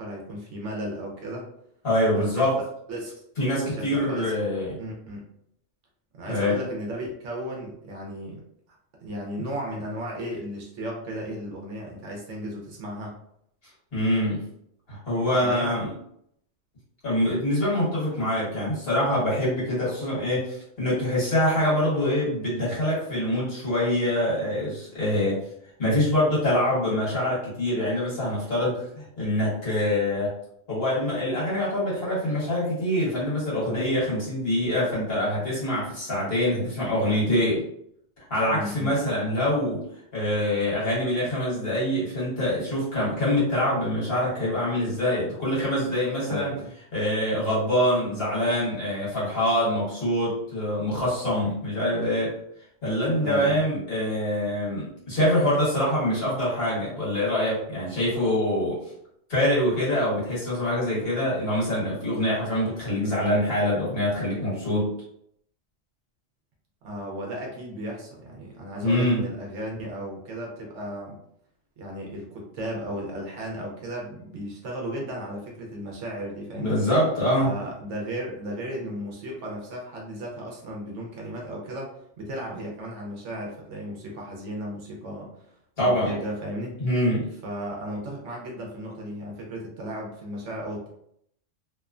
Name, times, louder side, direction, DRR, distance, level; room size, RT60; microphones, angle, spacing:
voice 1, 0.0-1.5 2.1-2.5 2.9-3.1 3.6-4.3 4.8-5.2 6.1-8.4 9.0-13.1 15.4-15.9 38.5-39.0 46.3-46.7 51.4-51.5 53.2-53.6 66.8-71.2 71.8-76.8 77.4-85.3 85.8-86.8 87.4-90.9, equal, 75° right, -1 dB, 1.0 m, -35 dB
voice 2, 1.8-2.6 3.4-4.8 6.2-6.6 13.9-14.4 14.9-15.9 17.0-25.4 25.8-30.3 30.7-37.6 38.3-39.8 40.1-46.5 46.9-52.3 52.8-58.8 59.3-64.9 68.8-69.2 76.6-77.5 85.8-86.1 86.8-87.3, left 1 dB, 50° left, -7 dB, 1.5 m, -25 dB
2.9 x 2.1 x 2.4 m, 0.71 s
omnidirectional pair, 1.3 m